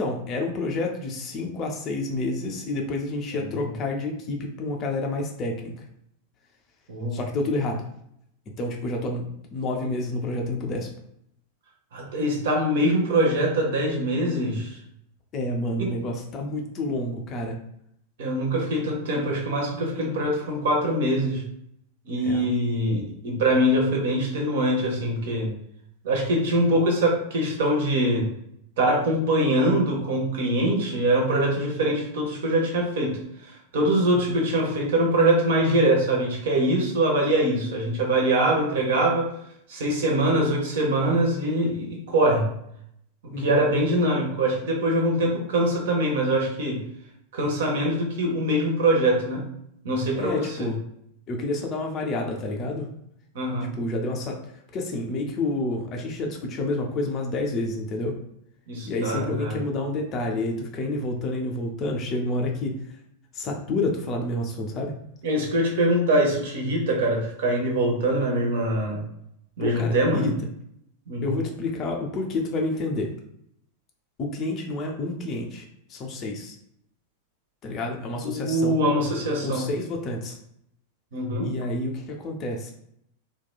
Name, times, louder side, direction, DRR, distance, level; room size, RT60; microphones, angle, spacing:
voice 1, 0.0-5.7 7.1-7.8 8.6-10.9 15.3-17.6 22.2-22.5 34.1-34.4 43.3-43.6 50.1-50.8 51.3-52.9 53.8-58.2 58.8-62.7 63.3-64.9 69.6-70.4 71.2-73.1 74.2-75.6 75.9-76.6 77.6-78.8 79.4-80.4 81.4-82.7, left 2 dB, 30° left, 1 dB, 0.4 m, -29 dB
voice 2, 6.9-7.2 11.9-14.8 15.8-15.9 18.2-21.4 22.1-25.5 26.0-28.3 28.8-33.2 33.5-39.3 39.7-42.5 43.2-46.8 47.3-49.4 49.8-50.7 53.3-53.7 58.7-59.6 65.2-69.0 69.6-70.3 71.1-71.2 78.2-79.7 81.1-81.5, right 1 dB, 55° right, 0 dB, 0.7 m, -23 dB
2.8 x 2.2 x 2.3 m, 0.73 s
figure-of-eight pair, 90°, 0 cm